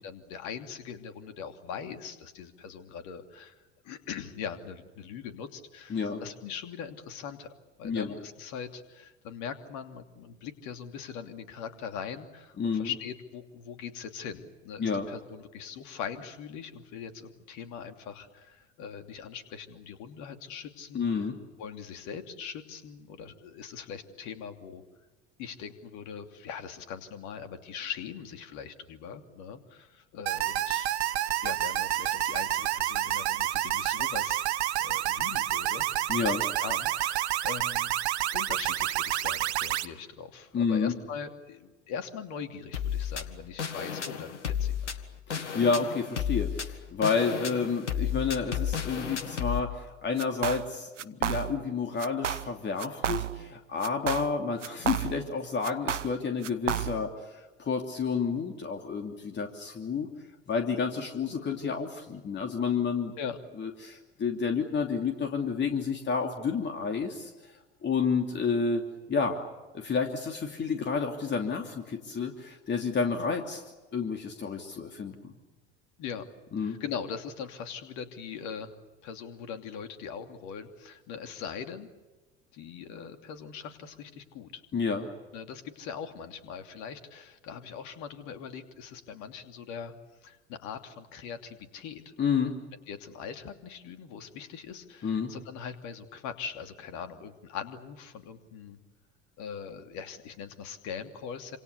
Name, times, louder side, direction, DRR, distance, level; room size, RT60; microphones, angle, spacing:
voice 1, 0.0-3.6 3.8-7.5 7.8-21.3 21.6-24.8 25.4-30.9 31.4-34.4 34.8-37.9 38.3-44.9 63.2-63.4 76.0-76.3 76.6-78.7 79.0-81.9 82.5-84.6 85.3-89.9 90.2-92.1 92.9-98.8 99.4-101.6, left 7 dB, 55° left, 7 dB, 2.9 m, -41 dB
voice 2, 5.9-6.2 7.8-8.2 12.6-12.9 14.8-15.1 20.9-21.4 36.1-36.4 40.5-41.0 45.3-60.1 60.5-63.1 63.6-68.8 69.1-69.4 69.7-73.6 73.9-75.3 76.5-76.8 84.7-85.1 92.2-92.6 95.0-95.3, left 5 dB, 30° left, 4 dB, 3.0 m, -30 dB
sound 1, 30.3-39.9, right 14 dB, 60° right, 1.2 m, -29 dB
sound 2, 42.7-49.6, left 8 dB, 75° left, 1.8 m, -32 dB
sound 3, 50.2-50.7 51.0-51.7 52.0-52.5 52.8-53.5 53.8-55.3 55.6-57.1, right 9 dB, 80° right, 0.8 m, -32 dB
27.5 x 27.0 x 6.9 m, 1.2 s
figure-of-eight pair, 70°, 36 cm